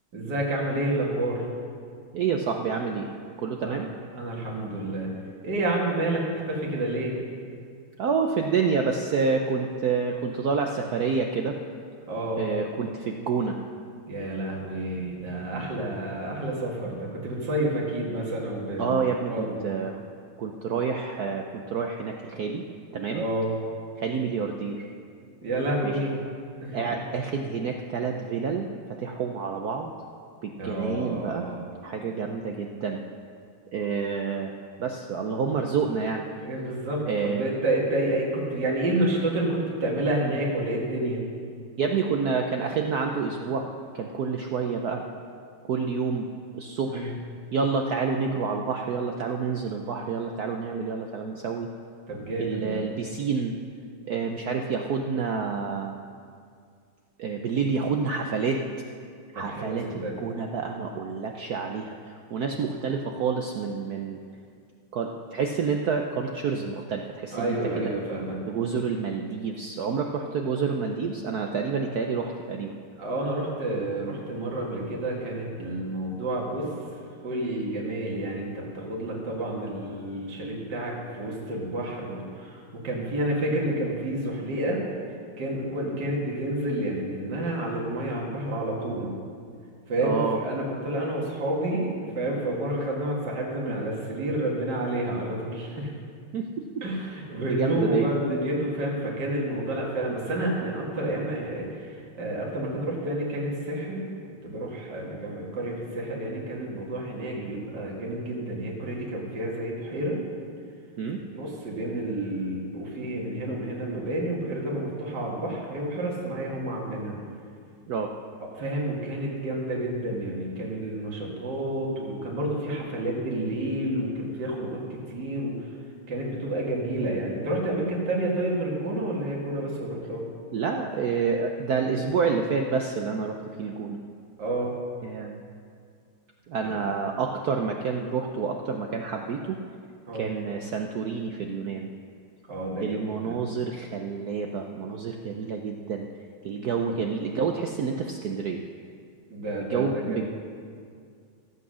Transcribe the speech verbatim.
ازيك عامل ايه الاخبار؟ ايه يا صاحبي، عامل ايه؟ كله تمام. انا انا الحمد لله. ايه يا عم مالك مختفي كده ليه؟ اه، في الدنيا بس. آه، كنت آه، كنت طالع سفرية كده. آه، اه. كنت في الجونة. يا لهوي ده احلى احلى سفر، ده كنت بتصيف اكيد مثلا اه يا ابني، كنت بالاصحاب. آه، كنت رايح آه، كنت رايح هناك لخالي. تمام. اه. خالي ملياردير. يا ماشي. لهوي. قاعد اخد هناك تلات فيلل فاتحهم على بعض، بالجناين بقى. اه. حاجة جامدة جدا. آه، بس اللهم ارزقنا يعني. إيه بالظبط. طب آه، انت انت إيه- كنت يعني ايه النشاطات اللي كنت بتعملها هناك ولا ايه الدنيا؟ يا ابني كنا كان اخدنا عنده اسبوع. كان كل شوية بقى، كل يوم الصبح، يلا تعالوا نجروا على البحر، يلا تعالوا ننزل البحر، يلا تعالوا نعمل، يلا تعالوا نسوي طب ال- جامد والله. البسين. آه، مش عارف ياخدنا. آه، بالليل ياخدنا حفلات. طب حلو حفلات صدقني. الجونة بقى ما اقولكش عليها. وناس مختلفة خالص من من ك- تحس ان انت كالتشرز مختلفة، تحس ان انت ايوه كده ايوه فاهمك. في جزر المالديفز. عمرك رحت جزر المالديفز؟ انا تقريبا يتهيألي رحت تقريبا. اه انا رحت رحت مره قبل كده، كانت الموضوع بص فل الجمال. يعني انت بتاخد لك طبعا الشاليه بتاعك في وسط البحر و... وكان في، انا فاكر ان كان في زحليقه، كان كن- كانت بتنزل يعني منها على الميه على البحر على طول. فاهم؟ اه، فانا كنت طالع انا واصحابي، فاهم؟ فمره خدنا واحد صاحبنا من على السرير رمينا عليها على طول. دي جامدة بهدومه بقى دي. بدنيته، فاهم؟ فكان الموضوع لا فعلا. بس انا انا اكتر ايام آه، آه، اكتر مكان رحت يعني كان الساحل. كنت بروح آه، مكان قرية في الساحل. يعني كان الموضوع هناك بيبقى جامد جدا. يعني القرية دي كان فيها زي بحيرة امم. في النص بين ال... وفيه من هنا ومن هنا مباني، وبحيرتها مفتوحة على البحر. هي بحيرة اصطناعية هم عاملينها. اه. آه، فاهم؟ وكانت جامدة جدا. يعني كان النشاطات، وكان برضو في حفلات بالليل، وكان فيها خروجات كتير، كانت بتبقى جميلة. يعني انت رحت اماكن تانية طيب غير الجونة، ولا هي الجونة بس اللي رحتها؟ لا، آه، ده الاسبوع اللي فات بس اللي انا رحت فيه الجونة. اه. آه، انا اكتر مكان رحت واكتر مكان حبيته اه. كان سانتوريني في اليونان. اه ده جامد ده. المناظر خلابة، مناظر جميلة جدا. الجو جميل، الجو تحس ان انت في اسكندرية. ده ده الجو ده ب... جامد.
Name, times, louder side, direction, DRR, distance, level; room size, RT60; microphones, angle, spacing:
voice 1, 0.1-1.5 3.6-3.8 4.1-5.1 5.4-7.2 12.1-12.4 14.1-19.0 19.3-19.6 23.1-23.5 25.4-26.2 26.6-26.9 30.6-31.6 36.4-41.2 46.9-47.1 52.1-52.8 59.4-60.1 67.3-68.4 73.0-76.7 77.2-84.9 85.4-89.1 89.9-95.9 96.8-104.1 104.4-110.2 111.3-117.2 118.6-125.7 126.1-130.2 134.4-134.8 136.6-136.9 140.1-140.3 142.5-143.0 143.2-143.4 146.9-147.0 149.3-150.2, right 1 dB, 50° right, -3 dB, 2.5 m, -29 dB
voice 2, 2.1-3.1 3.4-3.9 8.0-11.6 12.4-13.6 18.8-20.0 20.4-22.6 22.9-23.2 24.0-24.9 25.8-25.9 26.7-29.9 30.4-31.4 31.8-33.0 33.7-34.5 34.8-36.3 37.1-37.5 41.8-45.0 45.7-47.1 47.5-51.7 52.4-53.5 54.1-56.0 57.2-58.6 59.3-59.9 60.2-64.2 64.9-67.9 68.5-72.7 83.5-83.6 90.0-90.4 96.3-96.5 97.5-98.1 107.3-107.5 111.0-111.2 117.9-118.1 130.5-134.0 135.0-135.4 136.5-139.6 140.1-141.9 142.8-146.1 146.4-148.6 149.7-150.2, right 5 dB, 75° right, 3 dB, 0.9 m, -28 dB
15.0 x 8.3 x 6.2 m, 2.2 s
omnidirectional pair, 2.4 m